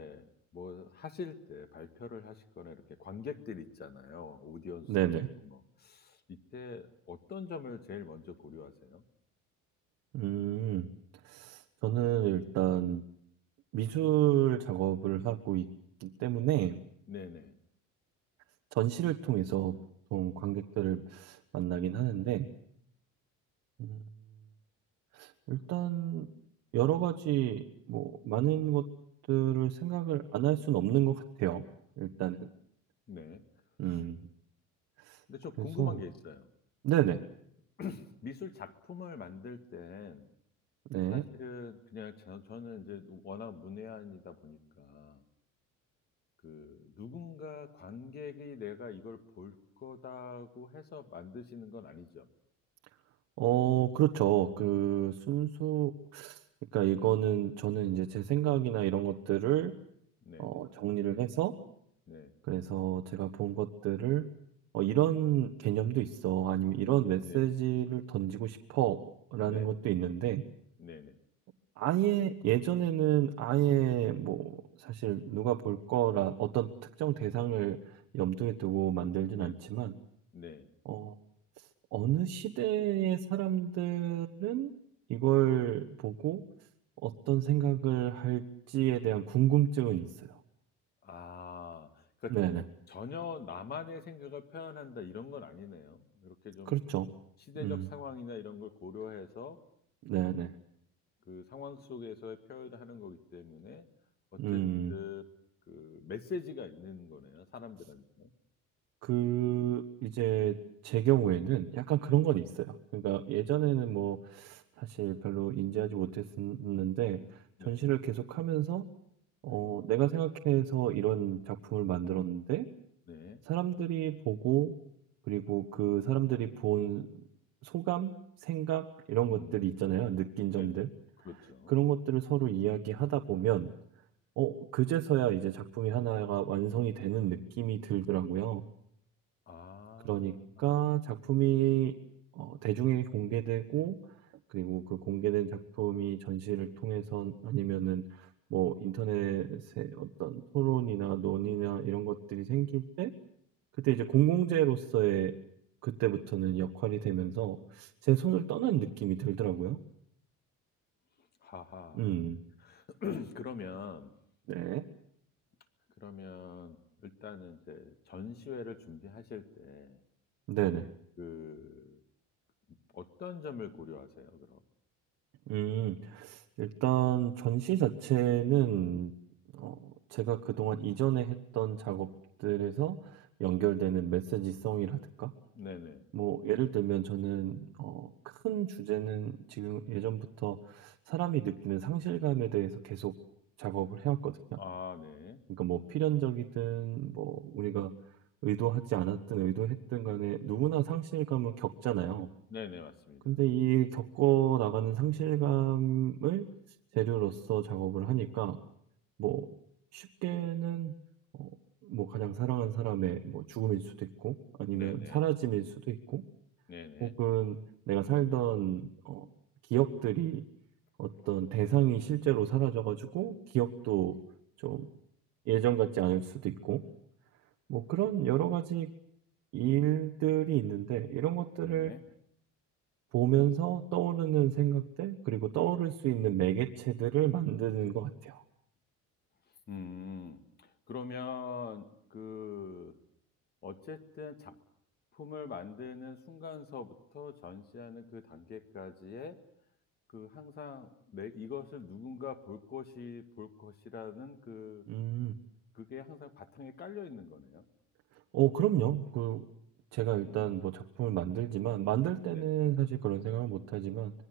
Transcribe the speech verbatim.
네. 뭐 하실 때 발표를 하시거나 이렇게 관객들 있잖아요. 오디언스 네네. 같은 거. 이때 어떤 점을 제일 먼저 고려하세요? 음. 저는 일단 미술 작업을 하고 있기 때문에 네네. 전시를 통해서 보통 관객들을 만나긴 하는데 음 일단 여러 가지 뭐 많은 것들을 생각을 안 할 수는 없는 것 같아요, 일단은. 네. 음. 근데 저 궁금한 게 그래서 있어요. 네네. 미술 작품을 만들 땐 네. 사실은 그냥 저 저는 인제 워낙 문외한이다 보니까 그 누군가 관객이 '내가 이걸 볼 거다.'고 해서 만드시는 건 아니죠? 어 그렇죠. 그 순수 그러니까 이거는 저는 인제 제 생각이나 이런 것들을 어 네네. 정리를 해서 네. 그래서 제가 본 것들을 "어 이런 개념도 있어." 아니면 "이런 네. 메시지를 던지고 싶어."라는 네. 것도 있는데 네네. 아예 예전에는 아예 뭐 사실 누가 볼 거라 어떤 특정 대상을 염두에 두고 만들진 않지만 네. 어 어느 시대의 사람들은 이걸 보고 어떤 생각을 할지에 대한 궁금증은 있어요. 아. 그러니까 네네. '전혀 나만의 생각을 표현한다.' 이런 건 아니네요. 이렇게 좀 그렇죠. 시대적 음. 상황이나 이런 걸 고려해서 네네. 그 상황 속에서의 표현을 하는 거기 때문에 음. 어쨌든 그 메시지가 있는 거네요, 사람들한테. 그 이제 제 경우에는 약간 그런 건 있어요. 그러니까 예전에는 뭐 사실 별로 인지하지 못했었는데 네. 전시를 계속하면서 네. 어 '내가 생각해서 이런 작품을 만들었는데 네. 사람들이 보고 그리고 그 사람들이 본 소감, 생각 이런 음. 것들이 있잖아요, 느낀 네네. 점들. 그렇죠. 그런 것들을 서로 이야기하다 보면 어 그제서야 이제 작품이 하나가 완성이 되는 느낌이 들더라고요. 아. 그러니까 작품이 어 대중에게 공개되고 그리고 그 공개된 작품이 전시를 통해선 아니면은 뭐 인터넷의 어떤 토론이나 논의나 이런 것들이 생길 때 그때 이제 공공재로서의 그때부터는 역할이 되면서 제 손을 떠난 느낌이 들더라고요. 하하. 음. 그러면 네. 그러면 일단은 이제 전시회를 준비하실 때 네네. 그 어떤 점을 고려하세요, 그럼? 음. 일단 전시 자체는 어 제가 그동안 이전에 했던 작업들에서 연결되는 메시지성이라든가 네네. 뭐 예를 들면 저는 어 큰 주제는 지금 예전부터 사람이 느끼는 상실감에 대해서 계속 작업을 해 왔거든요. 아 네. 그러니까 뭐 필연적이든 뭐 우리가 의도하지 않았든 의도했든 간에 누구나 상실감은 겪잖아요. 네네. 맞습니다. 근데 이 겪어 나가는 상실감을 재료로서 작업을 하니까 뭐 쉽게는 어 뭐 가장 사랑하는 사람의 뭐 죽음일 수도 있고 아니면 네네. 사라짐일 수도 있고 네네. 혹은 내가 살던 어 기억들이 어떤 대상이 실제로 사라져 가지고 기억도 좀 예전 같지 않을 수도 있고 뭐 그런 여러 가지 일들이 있는데 이런 것들을 네. 보면서 떠오르는 생각들 그리고 떠오를 수 있는 매개체들을 만드는 것 같아요. 음. 그러면 그 어쨌든 작품을 만드는 순간서부터 전시하는 그 단계까지의 그 항상 내 이것을 누군가 볼 것이 볼 것이라는 그 음. 그게 항상 바탕에 깔려 있는 거네요. 어 그럼요. 그 제가 일단 뭐 작품을 만들지만 만들 네. 때는 사실 그런 생각을 못 하지만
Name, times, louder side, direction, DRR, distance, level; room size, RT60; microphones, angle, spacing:
voice 1, 0.0-5.2 5.4-9.0 17.1-17.5 33.1-33.4 33.9-34.0 35.3-36.5 37.8-40.3 41.1-45.2 46.4-52.3 60.2-60.7 62.1-62.3 67.2-67.4 69.4-69.7 70.8-71.2 79.3-79.6 80.3-80.7 91.0-92.4 92.9-96.8 97.5-99.6 101.3-103.9 104.3-104.6 104.9-105.2 105.7-108.3 112.1-112.3 117.6-118.0 119.5-119.7 123.1-123.4 129.3-129.7 130.6-130.8 131.2-131.7 139.5-140.5 161.4-162.1 162.6-164.1 166.0-170.0 171.2-172.0 172.7-174.6 185.6-186.0 194.6-195.4 202.5-203.4 214.7-215.2 216.7-217.1 231.6-232.0 239.7-243.0 243.6-244.6 245.1-249.4 250.1-254.9 255.7-257.7 260.2-260.5 262.3-262.5, left 6 dB, 30° left, 11 dB, 2.0 m, -44 dB
voice 2, 4.9-5.3 10.1-10.9 11.2-13.0 13.7-15.7 16.0-16.8 18.7-19.7 20.1-22.5 23.8-24.0 25.1-26.3 26.7-28.8 29.3-31.6 32.0-32.5 33.8-34.2 35.0-35.2 35.6-35.9 36.8-37.2 40.9-41.2 53.4-56.4 56.7-59.7 60.4-61.5 62.5-64.3 64.7-69.0 69.3-70.4 71.8-76.7 77.0-79.9 80.8-81.1 81.9-84.7 85.1-86.4 87.0-90.4 92.3-92.6 96.7-97.1 97.6-97.8 100.0-100.5 104.4-104.9 109.0-110.6 110.8-118.8 119.4-122.7 123.4-124.7 125.3-127.1 127.6-128.1 128.4-130.9 131.7-133.7 134.4-138.6 140.0-142.0 142.3-144.0 144.5-153.1 153.8-155.3 155.8-159.8 162.0-162.4 164.5-164.9 170.5-170.9 175.5-179.1 179.5-182.1 182.4-185.3 186.1-188.1 188.4-193.1 193.6-194.6 195.5-197.9 198.4-202.3 203.2-206.4 206.9-208.6 209.2-209.5 209.9-210.9 211.4-211.5 211.8-216.2 217.0-217.6 217.9-219.3 219.7-220.4 221.0-224.1 224.6-224.9 225.5-226.9 227.7-228.9 229.5-231.9 233.1-238.4 254.9-255.3 258.3-259.4 259.9-264.1, right 13 dB, 65° right, 3 dB, 1.3 m, -30 dB
26.0 x 22.0 x 8.0 m, 0.69 s
cardioid pair, 160°, 30 cm